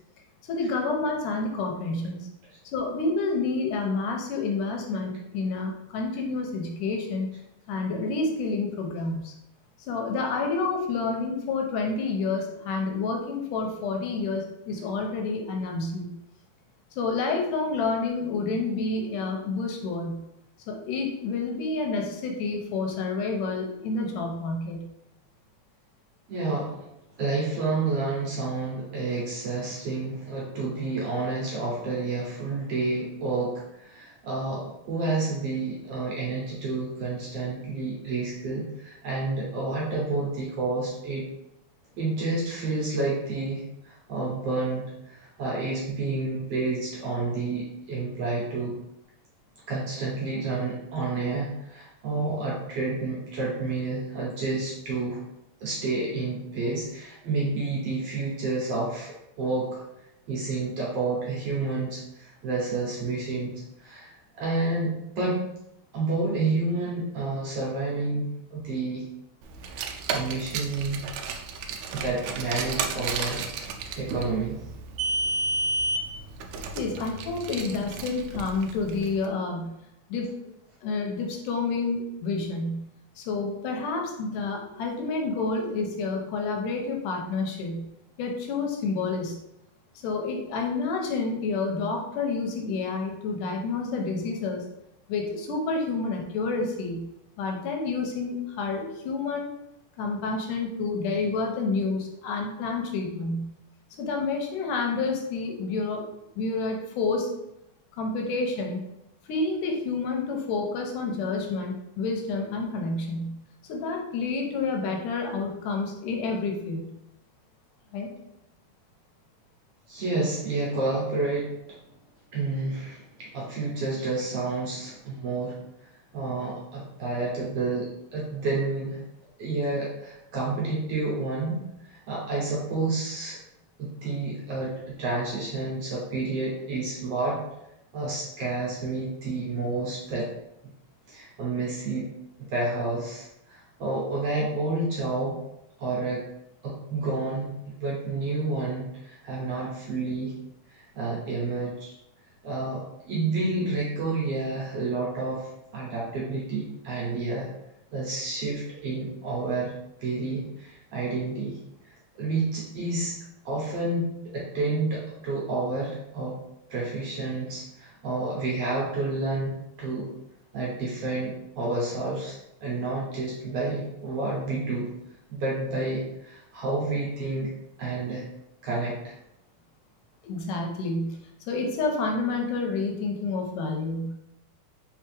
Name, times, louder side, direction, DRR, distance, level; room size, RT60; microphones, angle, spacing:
voice 1, 0.5-2.3 2.7-7.3 7.7-9.3 9.8-16.2 17.0-20.2 20.7-24.9 76.7-79.8 80.1-80.4 80.8-82.9 83.2-87.9 88.2-89.4 90.0-94.7 95.1-97.1 97.4-99.5 100.0-103.5 104.0-106.0 106.4-107.4 108.0-108.8 109.3-113.4 113.7-116.9 117.9-118.1 180.2-184.1, left 3 dB, 85° left, 2 dB, 2.3 m, -29 dB
voice 2, 26.3-26.9 27.2-41.2 42.0-48.7 49.7-55.2 55.6-59.8 60.3-63.5 63.8-65.4 65.9-69.1 69.6-69.7 70.1-71.3 71.9-73.4 74.0-74.6 119.9-121.5 122.3-125.6 126.1-129.0 129.4-131.6 131.9-133.4 133.8-137.4 137.9-140.3 141.1-142.1 142.5-145.4 145.8-146.2 146.6-150.3 150.7-151.9 152.4-157.5 157.9-159.7 160.0-161.6 161.8-163.1 163.4-166.4 166.7-170.1 170.5-172.4 172.6-174.9 175.3-177.5 177.8-178.2 178.6-179.2, right 3 dB, 65° right, -4 dB, 1.7 m, -30 dB
Car, 69.6-79.1, right 3 dB, 85° right, 1.5 m, -31 dB
4.8 x 3.4 x 3.3 m, 0.84 s
omnidirectional pair, 3.7 m